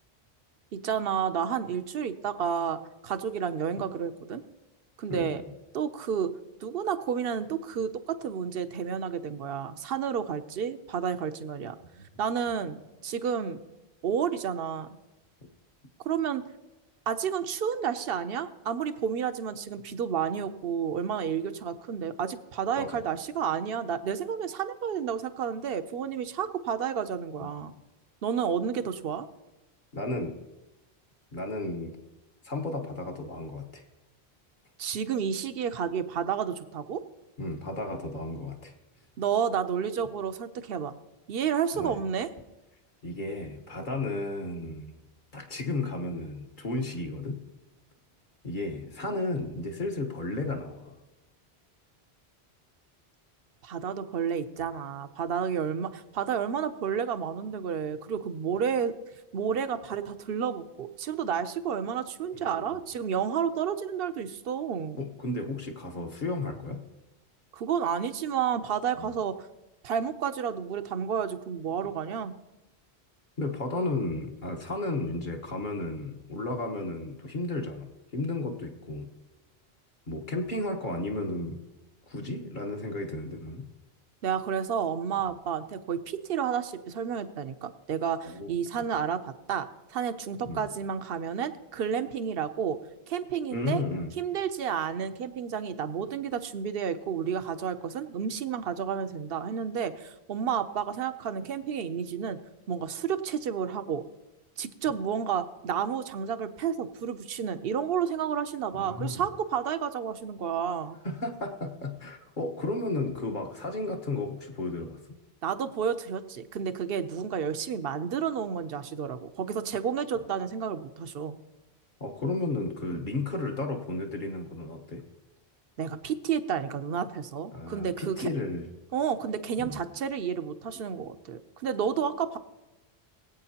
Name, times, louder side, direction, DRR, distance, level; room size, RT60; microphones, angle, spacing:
voice 1, 0.7-4.4 5.0-5.4 5.7-6.3 6.6-11.8 12.2-13.6 14.0-15.0 16.0-16.4 17.1-27.7 28.2-29.3 34.8-37.0 39.2-41.0 41.3-42.3 53.6-58.9 59.3-65.0 67.5-69.5 69.8-72.3 84.2-92.8 93.1-93.8 94.2-102.4 102.7-104.0 104.6-111.0 115.4-121.4 125.8-128.3 128.9-132.4, right 7 dB, 65° right, 10 dB, 0.9 m, -31 dB
voice 2, 29.9-30.3 31.3-32.0 32.4-33.8 37.4-38.7 41.7-42.0 43.0-45.0 45.3-47.4 48.4-51.0 54.6-54.7 62.3-62.8 65.0-66.8 69.0-69.1 73.4-79.1 80.1-81.6 82.1-83.7 88.2-88.5 88.8-88.9 90.4-90.7 93.5-94.1 108.7-109.2 111.0-115.0 122.0-125.0 127.5-128.7 129.6-129.8, left 2 dB, 50° left, 2 dB, 1.4 m, -33 dB
22.5 x 8.4 x 2.8 m, 1.0 s
omnidirectional pair, 1.1 m